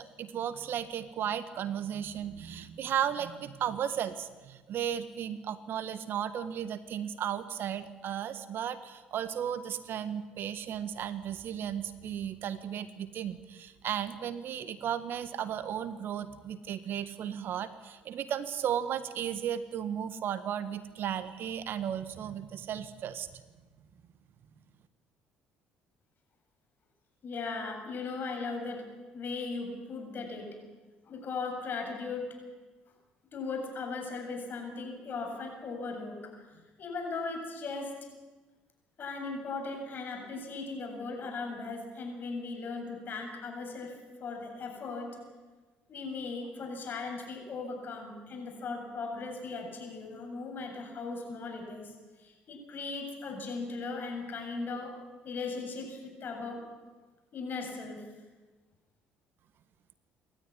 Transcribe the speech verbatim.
It works like a quiet conversation we have like with ourselves, where we acknowledge not only the things outside us but also the strength, patience and resilience we cultivate within. And when we recognize our own growth with a grateful heart, it becomes so much easier to move forward with clarity and also with the self trust. Yeah, you know, I love that way you put that it because gratitude towards ourselves is something we often overlook, even though it's just and important and appreciating the world around us. And when we learn to thank ourselves for the effort we make, for the challenge we overcome, and the for progress we achieve, you know, no matter how small it is, it creates a gentler and kinder relationships with our inner self.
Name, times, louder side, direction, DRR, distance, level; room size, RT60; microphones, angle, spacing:
voice 1, 0.0-23.3, right 9 dB, 60° right, 12 dB, 1.6 m, -35 dB
voice 2, 27.2-30.6 31.0-32.4 33.3-37.9 39.0-45.2 45.9-55.0 55.2-56.6 57.3-58.1, left 4 dB, 50° left, 3 dB, 7.7 m, -38 dB
27.5 x 13.5 x 9.8 m, 1.3 s
hypercardioid pair, 60°, 4 cm